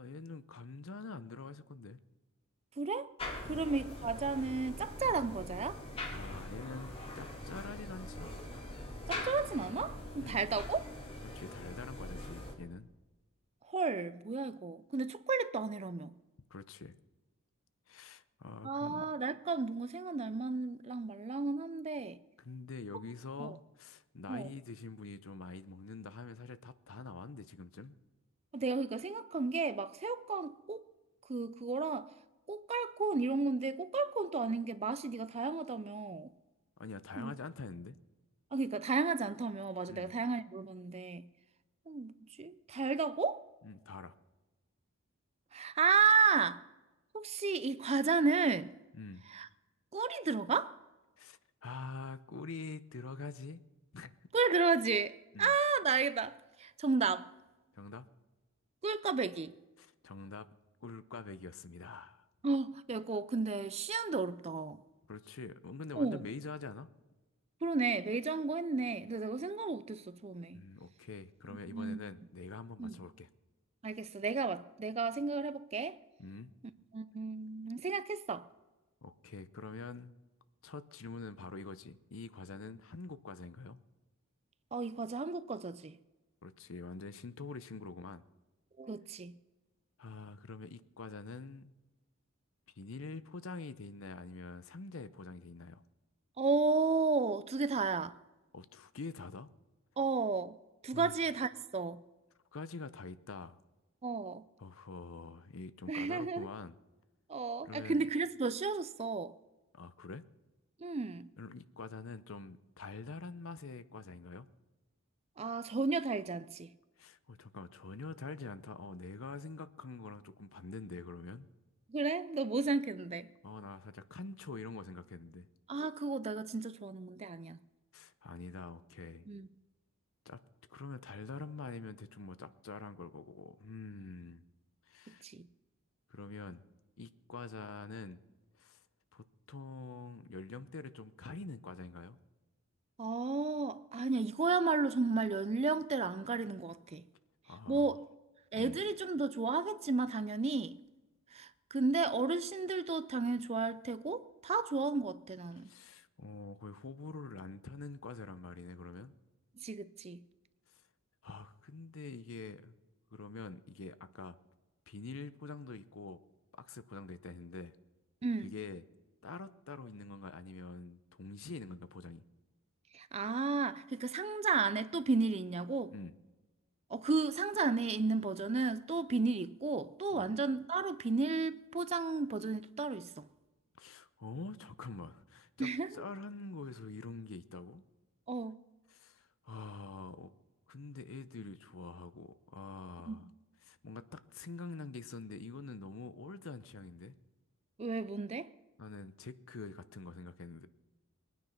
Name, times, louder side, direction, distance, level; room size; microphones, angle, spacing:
voice 1, 0.0-2.0 3.4-3.7 6.1-8.3 10.2-10.4 11.2-12.9 16.5-17.0 17.9-19.1 22.4-28.0 36.8-38.0 39.9-40.1 43.6-44.1 48.9-49.2 51.2-53.6 53.9-54.1 55.3-55.5 57.7-58.1 59.8-60.5 60.8-62.3 65.1-66.9 70.5-73.3 76.2-76.5 79.0-80.1 80.6-83.8 86.4-88.2 90.0-91.7 92.8-95.8 98.5-99.5 100.9-101.1 102.5-103.6 104.6-106.8 107.6-108.1 109.7-110.2 111.4-114.5 117.0-121.5 123.4-125.5 127.9-129.2 130.3-130.4 130.7-134.4 134.9-135.2 136.1-136.6 137.0-138.2 138.6-138.8 139.1-142.2 147.5-148.0 148.5-148.8 155.5-159.1 161.2-162.7 163.1-164.4 164.9-166.2 166.5-167.8 168.4-168.8 169.2-172.3 175.9-176.1 180.1-180.3 183.8-187.8 188.9-190.3 190.7-193.3 193.6-197.1 198.8-200.7, left 4 dB, 70° left, 0.7 m, -46 dB
voice 2, 2.8-3.1 3.4-5.8 9.1-10.8 13.7-16.1 18.6-22.2 23.4-23.6 24.3-24.5 28.5-30.8 31.3-32.1 32.5-36.3 37.2-37.3 38.5-41.3 41.9-43.4 45.5-46.6 47.1-48.7 49.3-49.5 49.9-50.8 54.3-57.3 58.8-59.5 62.4-64.8 66.0-66.2 67.6-70.6 71.5-72.0 72.8-73.0 73.8-76.0 76.9-78.4 84.7-86.0 88.8-89.4 96.4-98.2 100.0-100.6 100.8-102.0 104.0-104.4 105.9-106.5 107.3-109.3 110.8-111.3 115.4-116.7 121.9-123.3 125.7-127.6 129.3-129.5 135.1-135.5 143.0-147.0 147.7-148.0 148.5-150.8 151.3-155.7 159.6-160.2 168.2-168.5 172.9-175.9 176.9-183.3 185.6-185.9 188.3-188.6 193.1-193.2 197.8-198.5, right 4 dB, 30° right, 0.4 m, -33 dB
sound 1, 3.2-12.5, left 1 dB, 25° left, 2.1 m, -43 dB
22.5 x 9.4 x 5.8 m
head